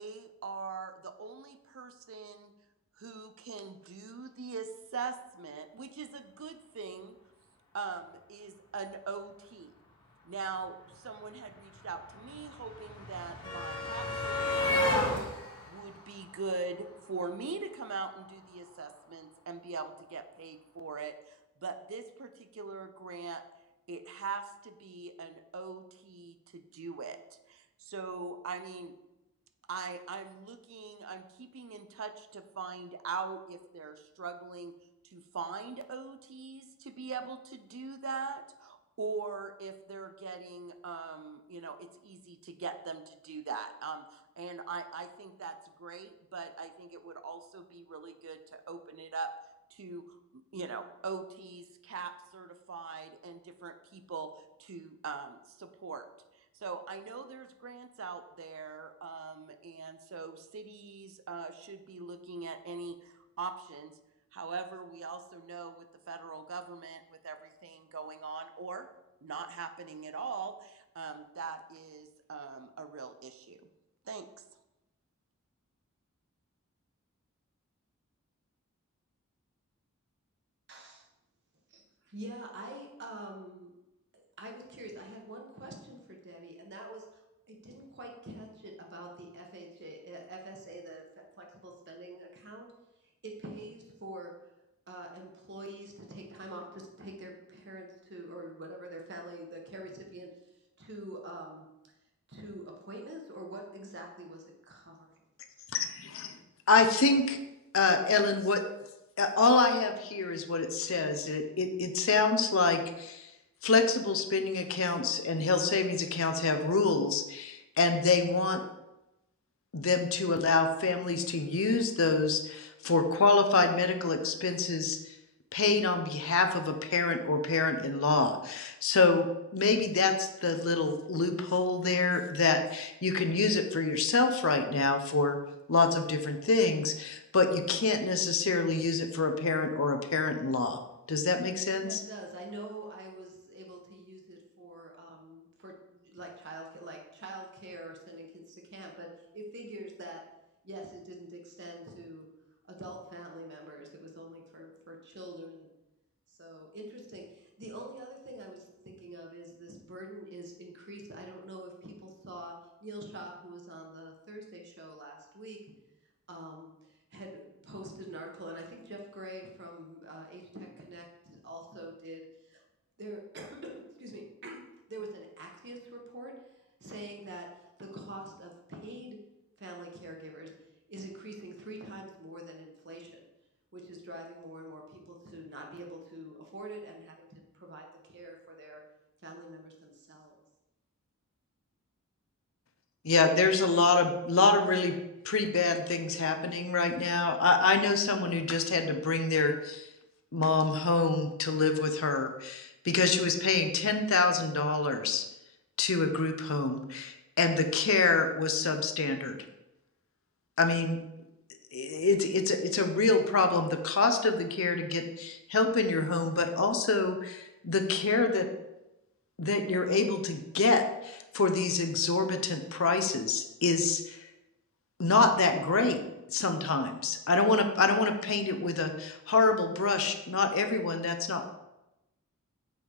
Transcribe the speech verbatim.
they are the only person who can do the assessment, which is a good thing, um, is an O T. Now, someone had reached out to me hoping that my would be good for me to come out and do the assessments and be able to get paid for it. But this particular grant, it has to be an O T to do it. So, I mean, I, I'm looking, I'm keeping in touch to find out if they're struggling to find O Ts to be able to do that, or if they're getting, um, you know, it's easy to get them to do that. Um, and I, I think that's great, but I think it would also be really good to open it up to, you know, O Ts, C A P certified, and different people to um, support. So I know there's grants out there, um, and so cities uh, should be looking at any options. However, we also know with the federal government, with everything going on or not happening at all, um, that is um, a real issue. Thanks. Yeah, I um, I was curious. I had one question for Debbie, and that was, I didn't quite catch it about the F H A, F S A, the Flexible Spending Account. It pays for uh, employees to take time off, just take their parents to, or whatever their family, the care recipient, to um, to appointments, or what exactly was it covering? I think, uh, Ellen, what all I have here is what it says. It, it, it sounds like flexible spending accounts and health savings accounts have rules, and they want them to allow families to use those for qualified medical expenses paid on behalf of a parent or parent-in-law. So maybe that's the little loophole there, that you can use it for yourself right now for lots of different things, but you can't necessarily use it for a parent or a parent-in-law. Does that make sense? It does. I know I was able to use it for um, for like child like child care or sending kids to camp, but it figures that yes, it didn't extend to adult family members. It was only for, for children. So interesting. The only other thing I was thinking of is this burden is increased. I don't know if people saw Neil Shah, who was on the Thursday show last week, um, had posted an article, and I think Jeff Gray from uh, H Tech Connect also did. There, excuse me, there was an Axios report saying that the cost of paid family caregivers is increasing three times more than inflation, which is driving more and more people to not be able to afford it and having to provide the care for their family members themselves. Yeah, there's a lot of lot of really pretty bad things happening right now. I, I know someone who just had to bring their mom home to live with her because she was paying ten thousand dollars to a group home, and the care was substandard. I mean, it's it's a, it's a real problem. The cost of the care to get help in your home, but also the care that that you're able to get for these exorbitant prices is not that great sometimes. I don't want to I don't want to paint it with a horrible brush. Not everyone. That's not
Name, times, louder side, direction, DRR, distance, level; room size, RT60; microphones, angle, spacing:
voice 1, 0.0-2.5 3.0-7.2 7.7-9.7 10.2-15.4 15.6-23.4 23.9-27.2 27.5-29.0 29.7-34.8 35.0-49.3 49.7-50.0 50.3-54.3 54.6-56.1 56.6-63.9 64.3-68.9 69.2-73.7 74.0-74.3, right 4 dB, 70° right, 11 dB, 0.6 m, -41 dB
sound 1, 10.6-10.7 10.9-17.1 18.3-18.4 18.7-18.8, left 1 dB, 25° left, 1.6 m, -34 dB
voice 2, 80.7-81.0 81.7-83.7 84.1-87.0 87.5-91.0 91.4-92.7 93.2-94.4 94.9-100.3 100.8-101.7 102.3-105.2 141.8-150.2 150.6-152.3 152.7-155.7 156.3-165.6 166.3-172.6 173.0-179.2 179.6-183.3 183.7-188.8 189.2-190.4, right 1 dB, 55° right, 2 dB, 1.4 m, -46 dB
voice 3, 105.7-106.4 106.7-107.4 107.7-108.6 109.2-113.3 113.6-118.6 119.7-125.1 125.5-129.3 129.5-135.4 135.7-140.8 141.1-142.0 193.0-195.0 195.2-199.9 200.3-205.3 205.8-209.4 210.6-211.0 211.7-218.5 219.4-224.3 225.0-226.0 226.3-231.5, left 4 dB, 75° left, 8 dB, 0.8 m, -27 dB
7.6 x 5.3 x 4.8 m, 0.93 s
head